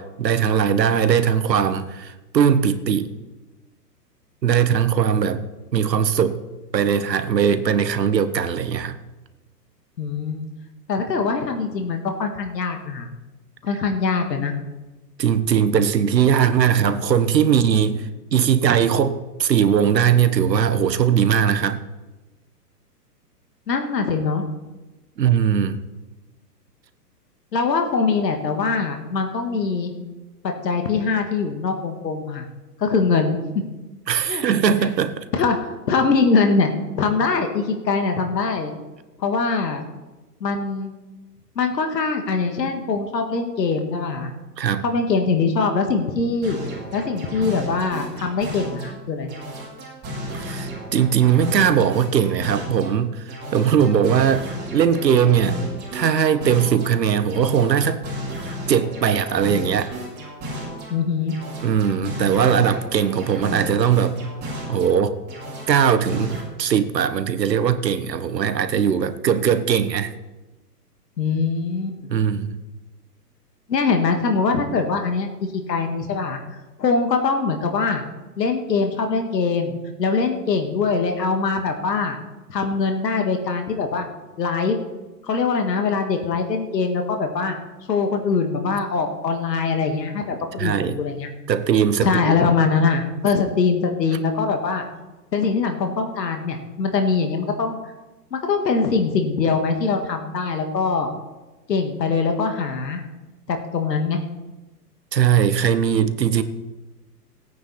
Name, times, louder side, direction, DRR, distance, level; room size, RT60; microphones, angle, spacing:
voice 1, 0.0-3.1 4.4-5.4 5.7-6.4 6.7-9.0 15.2-21.8 25.2-25.9 34.1-35.2 44.6-44.9 50.4-55.6 55.9-58.0 58.7-59.9 61.6-64.2 64.7-65.1 65.7-70.1 72.1-72.6 90.6-91.0 91.5-92.3 105.1-106.4, right 8 dB, 80° right, 11 dB, 1.3 m, -20 dB
voice 2, 10.0-10.5 10.9-13.1 13.6-14.5 23.7-24.4 27.5-29.9 30.4-32.5 32.8-33.4 34.3-34.4 35.3-36.7 37.0-38.7 39.2-39.8 40.4-40.9 41.6-44.3 44.8-46.6 46.9-49.3 60.9-61.4 71.2-72.1 73.7-75.3 75.7-76.4 76.8-78.0 78.4-82.2 82.5-84.1 84.4-84.8 85.2-87.6 87.9-91.3 92.0-94.8 95.3-97.8 98.3-101.1 101.7-103.0 103.5-104.2, left 4 dB, 80° left, 5 dB, 1.9 m, -22 dB
sound 1, 46.4-49.0 49.3-53.0 53.3-57.0 57.3-61.0 61.3-65.0 65.3-66.4, equal, 20° right, 4.9 m, -33 dB
17.0 x 9.3 x 4.2 m, 1.1 s
hypercardioid pair, 130°, 49 cm